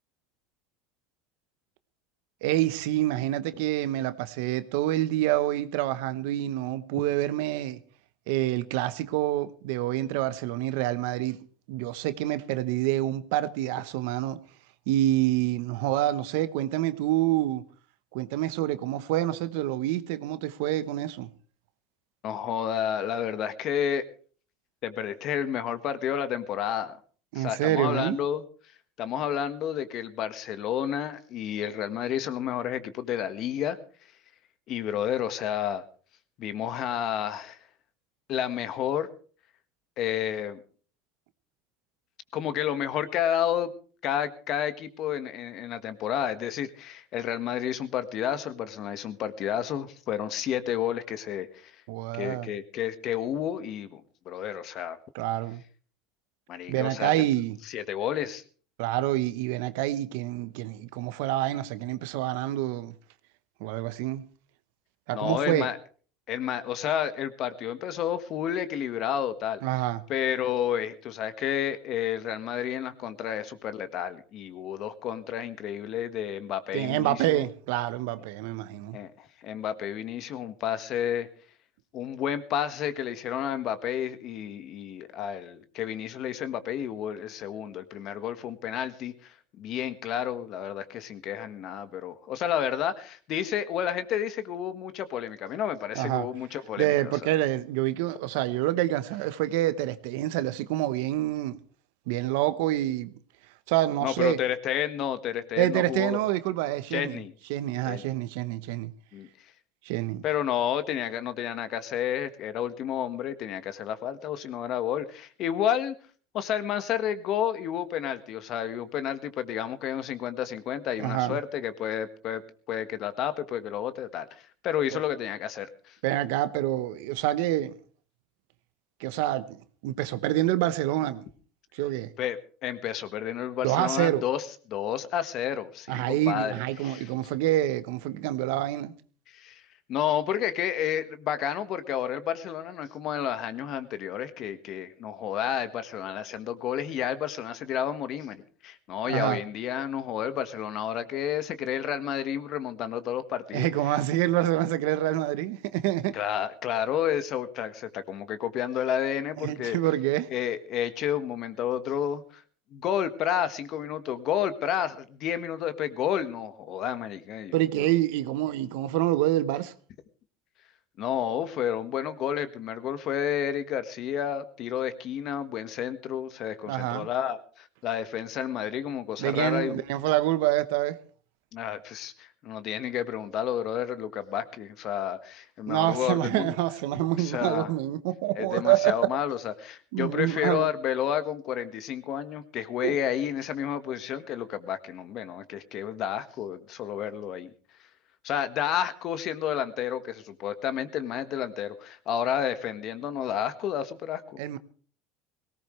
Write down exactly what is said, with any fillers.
Ey, sí, imagínate que me la pasé todo el día hoy trabajando y no pude verme eh, el clásico de hoy entre Barcelona y Real Madrid. Yo sé que me perdí de un partidazo, mano. Y no joda, no sé, cuéntame tú, cuéntame sobre cómo fue, no sé, ¿te lo viste? ¿Cómo te fue con eso? No joda, la verdad es que te perdiste el mejor partido de la temporada. O En sea, estamos serio, ¿no? hablando, estamos hablando de que el Barcelona y el Real Madrid son los mejores equipos de la liga. Y brother, o sea, vimos a la mejor, eh, como que lo mejor que ha dado cada, cada equipo en, en- en la temporada. Es decir, el Real Madrid hizo un partidazo, el Barcelona hizo un partidazo, fueron siete goles que se, que, Guau, que, que, que hubo y, brother, o sea, claro. marica, Ven o sea, acá te- y, siete goles. claro, y, y ven acá y, quién, quién- y cómo fue la vaina, o sea, quién empezó ganando o algo así. O sea, ¿cómo No, el ma, fue? el ma- o sea, el partido empezó full equilibrado, tal, Ajá. pero eh, tú sabes que eh, el Real Madrid en las contras es súper letal y hubo dos contras increíbles de Mbappé y ¿Quién es Vinicius. Mbappé? Claro, Mbappé, me imagino. Eh, Mbappé y Vinicius, un pase, un buen pase que le hicieron a Mbappé y, y al que Vinicius le hizo a Mbappé y hubo el segundo. El primer gol fue un penalti, bien claro, la verdad es que sin quejas ni nada, pero, o sea, la verdad, dice, o la gente dice que hubo mucha polémica. A mí no me parece que Ajá. hubo mucha De, polémica, o porque sea. le- yo vi que, o sea, yo lo que alcancé a ver fue que Ter Stegen salió así como bien, bien loco y, o sea, no No, pero Ter sé. Stegen no, Ter Eh, Stegen no Ter Stegen no, jugó. disculpa, es Chesney, Chesney, Chesney, ajá, Chesney. Chesney, Chesney, Chesney, Chesney. Pero no, tenía que, no tenía nada que hacer, era último hombre, tenía que hacer la falta o si no era gol. Igual, o sea, el man se arriesgó y hubo penalti, o sea, y hubo penalti, pues digamos que hay un cincuenta-cincuenta, hay una Ajá. suerte que puede, puede, puede que la tape, puede que lo bote, tal. Pero hizo lo que tenía que hacer. Ven acá, pero, o sea, que, que, o sea, empezó perdiendo el Barcelona, ¿sí o qué? Pe- empezó perdiendo el dos a Barcelona cero dos dos a cero, sí, Ajá, y, compadre. ajá, y cómo, y cómo fue que, cómo fue que cambió la vaina. No, porque es que eh, bacano, porque ahora el Barcelona no es como en los años anteriores que, que nos joda el Barcelona le hacían dos goles y ya el Barcelona se tiraba a morir, marica. No, ya hoy en Ajá. día nos joda el Barcelona ahora que se cree el Real Madrid remontando todos los partidos. ¿Cómo así el Barcelona se cree el Real Madrid? Cla- Claro, eso está- se está como que copiando el A D N ¿Sí, porque por qué? eh, he hecho de un momento a otro gol, pras, cinco minutos, gol, pras, diez minutos después, gol, no joda, marica. ¿Pero y qué? Yo, ¿Y, y cómo, y cómo fueron los goles del Barça? No, fueron buenos goles. El primer gol fue de Eric García, tiro de esquina, buen centro, se desconcentró Ajá. la, la defensa del Madrid como cosa ¿De rara y quién, de quién fue la culpa esta vez? ah, pues, no tienes ni que preguntarlo, brother, Lucas Vázquez, o sea, el mejor No, se jugador me, del mundo. no, se me es O muy malo, sea, men. No es demasiado joda. malo. O sea, yo Muy prefiero a malo. Arbeloa con cuarenta y cinco años que juegue ahí en esa misma posición que Lucas Vázquez. No, hombre, no, es que es que da asco solo verlo ahí. O sea, da asco siendo delantero, que se supuestamente el más es delantero. Ahora defendiendo no da asco, da súper asco. El,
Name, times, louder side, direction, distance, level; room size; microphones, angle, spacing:
voice 1, 2.4-7.8 8.3-11.4 11.7-14.4 14.9-17.6 18.1-21.3 27.3-28.2 51.9-52.5 55.1-55.6 56.7-57.6 58.8-62.9 63.6-64.2 65.1-65.7 69.6-70.0 76.7-79.0 95.9-96.3 96.8-101.6 102.1-103.2 103.7-104.4 105.6-107.2 107.5-108.9 109.9-110.2 121.0-121.4 126.0-127.7 129.0-129.6 129.8-131.2 131.7-132.1 133.6-134.2 135.9-138.9 149.1-149.4 153.5-156.2 159.4-160.3 167.5-169.7 176.7-177.1 179.2-181.0 185.7-189.1 189.9-190.7 192.8-193.0 204.4-204.6, right 15 dB, 75° right, 1.0 m, -27 dB
voice 2, 22.2-24.0 24.8-27.0 27.3-28.4 29.0-33.8 34.7-35.8 36.4-37.6 38.3-39.1 40.0-40.6 42.3-43.7 44.0-51.7 52.2-55.0 56.5-57.1 57.6-58.4 65.1-65.8 66.3-69.6 70.1-77.4 78.9-81.3 81.9-97.1 104.0-106.2 106.9-107.3 107.8-108.2 109.1-109.3 110.2-115.9 116.3-122.4 122.7-126.0 132.2-136.5 136.8-137.1 139.3-139.6 139.9-153.7 156.1-159.8 160.3-162.4 162.7-167.9 171.0-179.8 181.5-186.5 187.2-187.7 188.3-197.5 198.2-204.4, left 10 dB, 50° left, 1.5 m, -31 dB
18.5 x 18.0 x 3.2 m
supercardioid pair, 120°, 0 cm